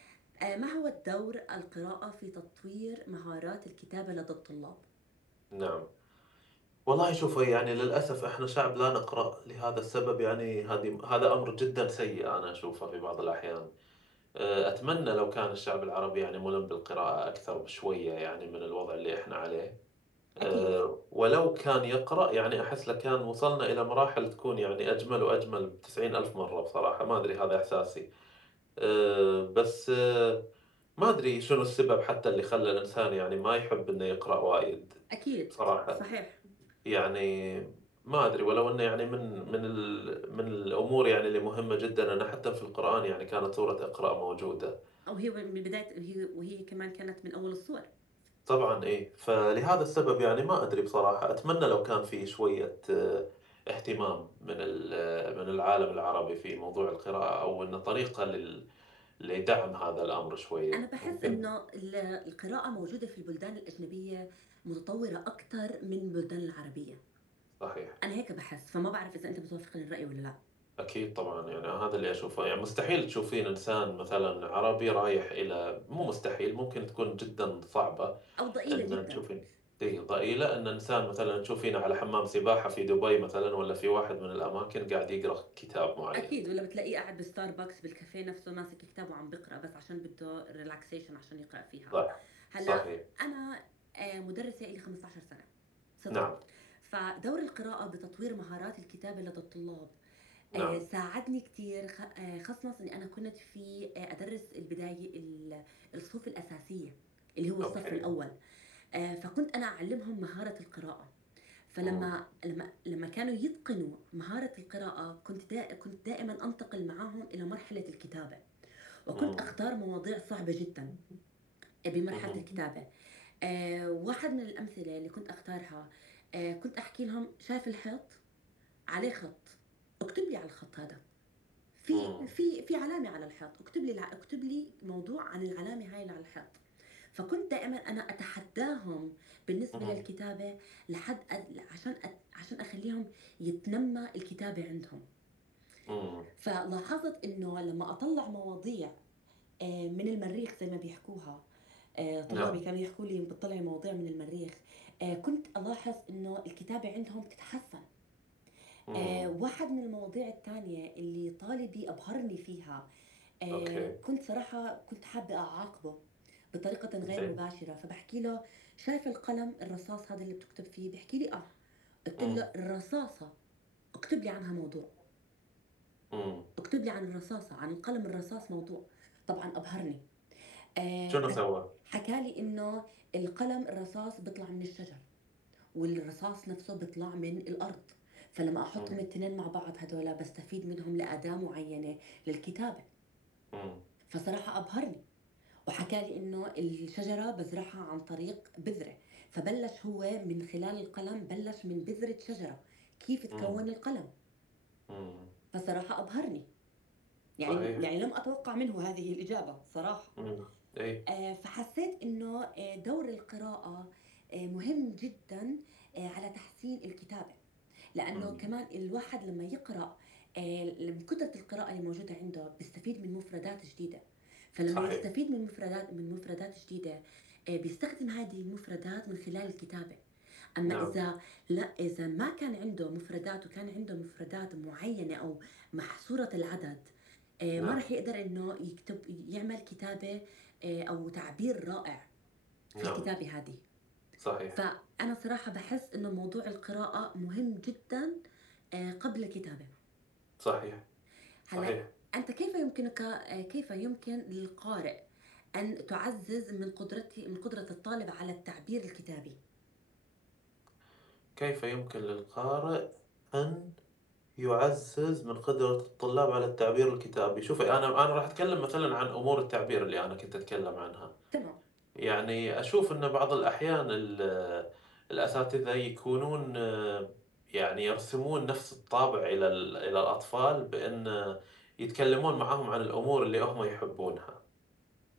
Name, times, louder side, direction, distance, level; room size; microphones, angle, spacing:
voice 1, 0.0-4.8 20.4-20.7 35.1-35.5 36.0-36.3 45.1-47.9 60.7-67.0 68.0-70.4 78.4-79.2 86.1-91.9 92.5-92.8 93.2-93.6 93.9-95.4 96.0-96.1 96.7-106.9 107.4-111.1 111.4-120.9 121.8-128.0 128.9-129.5 130.0-131.0 131.8-136.4 136.8-145.0 145.7-145.9 146.2-148.9 149.6-157.8 158.5-166.0 166.3-171.5 172.0-173.3 174.0-174.9 176.6-180.0 180.3-181.4 181.9-185.0 185.6-187.8 188.1-192.8 194.1-195.0 195.5-204.1 205.5-206.4 207.4-210.1 211.1-217.4 217.7-224.0 224.3-229.9 230.2-242.1 242.8-243.6 244.6-249.7 251.1-251.7 252.1-259.3 271.3-271.6, right 2 dB, 60° right, 1.0 m, -39 dB
voice 2, 5.5-5.8 6.9-13.7 14.3-19.7 20.4-28.4 28.8-30.4 31.0-34.9 35.6-36.0 36.8-37.7 38.0-44.7 48.5-53.2 53.7-58.6 59.2-60.8 61.0-61.4 67.6-67.9 70.8-78.1 78.7-79.0 79.3-79.4 79.8-86.2 91.9-92.2 92.7-93.0 96.1-96.3 100.5-100.8 107.6-108.0 111.8-112.1 119.1-119.4 122.3-122.6 131.9-132.2 139.8-139.9 145.9-146.2 152.3-152.6 158.9-159.2 163.5-163.9 167.2-167.3 172.2-172.4 176.1-176.4 181.1-181.6 188.8-188.9 193.5-193.8 203.3-203.6 204.9-205.3 207.5-207.8 210.2-210.4 210.7-211.0 218.1-218.4 224.8-225.0 230.6-230.9 237.6-237.8 242.7-243.1 244.2-244.6 250.4-250.8 251.5-251.8 261.4-262.8 263.3-263.7 264.4-271.1 271.9-274.7 275.1-277.1 277.5-284.4, right 1 dB, ahead, 3.3 m, -32 dB
12.5 x 5.3 x 3.0 m
head